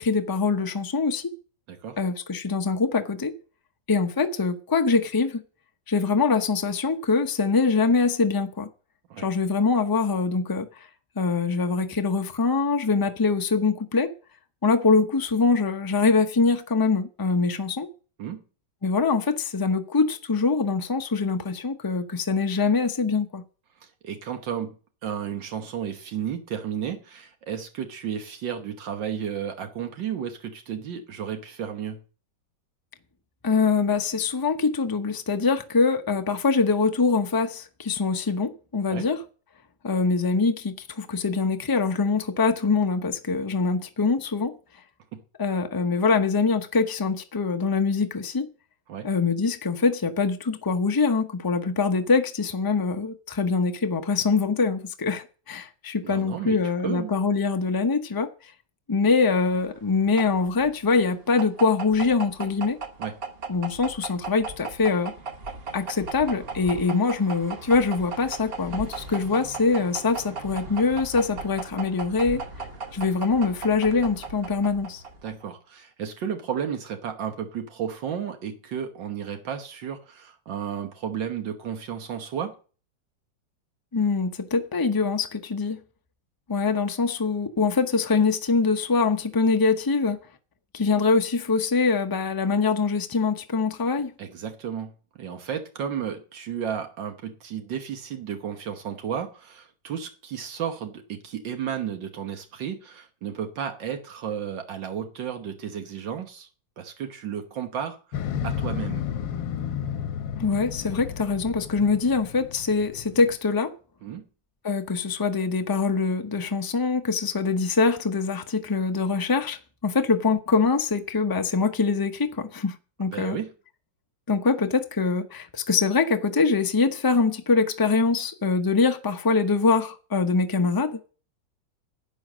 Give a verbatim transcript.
écrit des paroles de chansons aussi, D'accord. heu, parce que je suis dans un groupe à côté et en fait, heu, quoi que j'écrive, j'ai vraiment la sensation que ça n'est jamais assez bien, quoi. Ouais. Genre je vais vraiment avoir, heu, donc heu heu, je vais avoir écrit le refrain, je vais m'atteler au second couplet. Bon là, pour le coup, souvent je j'arrive à finir quand même, heu, mes chansons, Mmh. mais voilà, en fait, ça me coûte toujours dans le sens où j'ai l'impression que que ça n'est jamais assez bien, quoi. Et quand un un une chanson est finie, terminée, est-ce que tu es fier du travail, heu, accompli ou est-ce que tu te dis: «J'aurais pu faire mieux»? Heu, bah, c'est souvent quitte ou double. C'est-à-dire que, heu, parfois j'ai des retours en face qui sont aussi bons, on va Ouais, dire. Heu, mes amis qui qui trouvent que c'est bien écrit. Alors je le montre pas à tout le monde, hein, parce que j'en ai un petit peu honte souvent. Heu heu, mais voilà, mes amis en tout cas qui sont un petit peu, heu, dans la musique aussi, ouais, heu, me disent qu'en fait il y a pas du tout de quoi rougir, hein, que pour la plupart des textes, ils sont même, heu, très bien écrits. Bon après sans me vanter, hein, parce que je suis pas non, non non, plus, mais tu heu, peux, la hein. parolière de l'année, tu vois? Mais heu, mais en vrai, tu vois, il y a pas de quoi «rougir» entre guillemets, Ouais. dans le sens où c'est un travail tout à fait, heu, acceptable et et moi je me tu vois, je vois pas ça, quoi. Moi tout ce que je vois c'est, heu, ça, ça pourrait être mieux, ça, ça pourrait être amélioré. Je vais vraiment me flageller un petit peu en permanence. D'accord. Est-ce que le problème, il serait pas un peu plus profond et qu'on n'irait pas sur un problème de confiance en soi? Mmh, c'est peut-être pas idiot, hein, ce que tu dis. Ouais, dans le sens où où en fait ce serait une estime de soi un petit peu négative, qui viendrait aussi fausser, heu, bah, la manière dont j'estime un petit peu mon travail? Exactement. Et en fait, comme, tu as un petit déficit de confiance en toi, tout ce qui sort de et qui émane de ton esprit ne peut pas être, heu, à la hauteur de tes exigences parce que tu le compares à toi-même. Ouais, c'est vrai que tu as raison parce que je me dis en fait ces ces textes-là, Mmh. Heu, que ce soit des des paroles, heu, de chansons, que ce soit des dissertes ou des articles, de recherche. En fait, le point commun, c'est que, bah, c'est moi qui les ai écrits, quoi. Donc Beh, heu, oui. donc ouais, peut-être que parce que c'est vrai qu'à côté, j'ai essayé de faire un petit peu l'expérience, heu, de lire parfois les devoirs, heu, de mes camarades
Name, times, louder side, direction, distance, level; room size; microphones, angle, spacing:
voice 1, 0.0-1.3 2.0-3.3 3.9-5.4 5.9-8.7 9.2-10.7 11.2-14.1 14.6-17.9 18.8-23.4 33.4-39.2 39.8-44.5 45.4-48.5 49.0-58.3 58.9-62.8 63.5-65.1 65.7-72.4 72.9-75.0 83.9-85.8 86.5-90.2 90.7-94.1 110.4-113.7 114.6-123.4 124.3-131.0, left 4 dB, 35° left, 0.3 m, -23 dB
voice 2, 23.8-24.8 25.0-32.0 38.9-39.1 45.1-45.2 48.9-49.1 56.0-57.1 63.0-63.2 75.2-82.6 94.2-106.5 106.8-109.1 114.0-114.2 123.1-123.5, right 8 dB, 80° right, 1.9 m, -33 dB
sound 1, 59.4-75.4, right 4 dB, 35° right, 1.3 m, -37 dB
Motorcycle, 108.1-113.4, left 8 dB, 90° left, 1.5 m, -32 dB
11.0 x 9.2 x 6.2 m
omnidirectional pair, 2.0 m